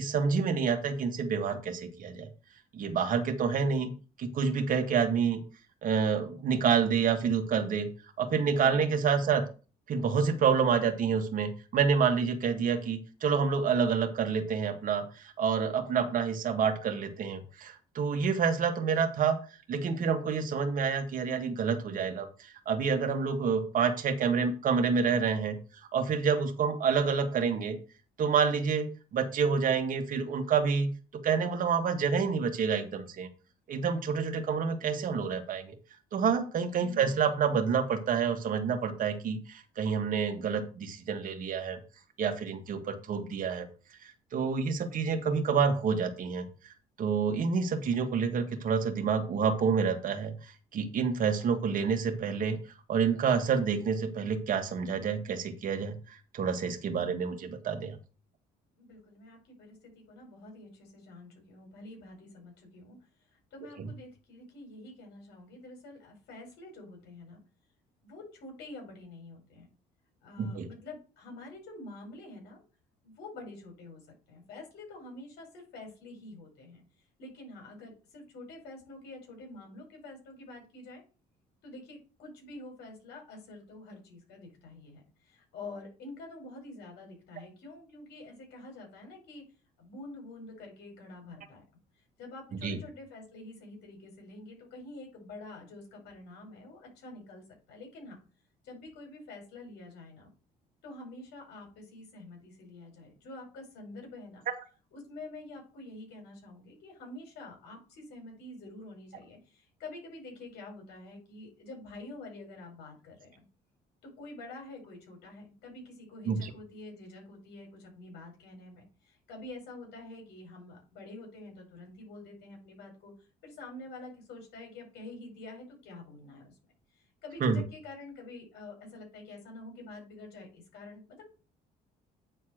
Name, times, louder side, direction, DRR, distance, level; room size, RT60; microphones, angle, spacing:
voice 1, 0.0-2.3 2.7-3.9 4.2-5.4 5.8-7.9 8.2-9.4 9.9-19.4 19.7-25.5 25.9-27.8 28.2-33.3 33.7-35.7 36.1-41.8 42.2-43.7 44.0-46.5 47.0-50.3 50.7-52.6 52.9-58.0 63.8-63.9 70.4-70.7 92.6-92.8 116.2-116.5 127.4-127.6, right 6 dB, 55° right, 6 dB, 1.7 m, -28 dB
voice 2, 8.5-8.8 36.7-37.2 56.8-57.1 58.7-63.0 63.3-67.4 68.0-69.7 70.2-72.6 73.0-76.8 77.2-81.0 81.6-89.4 89.8-91.6 92.2-98.2 98.6-100.3 100.8-104.4 104.9-113.4 114.0-126.6 126.9-131.2, left 2 dB, 80° left, 1 dB, 5.1 m, -47 dB
9.1 x 4.2 x 6.4 m, 0.35 s
cardioid pair, 110°, 17 cm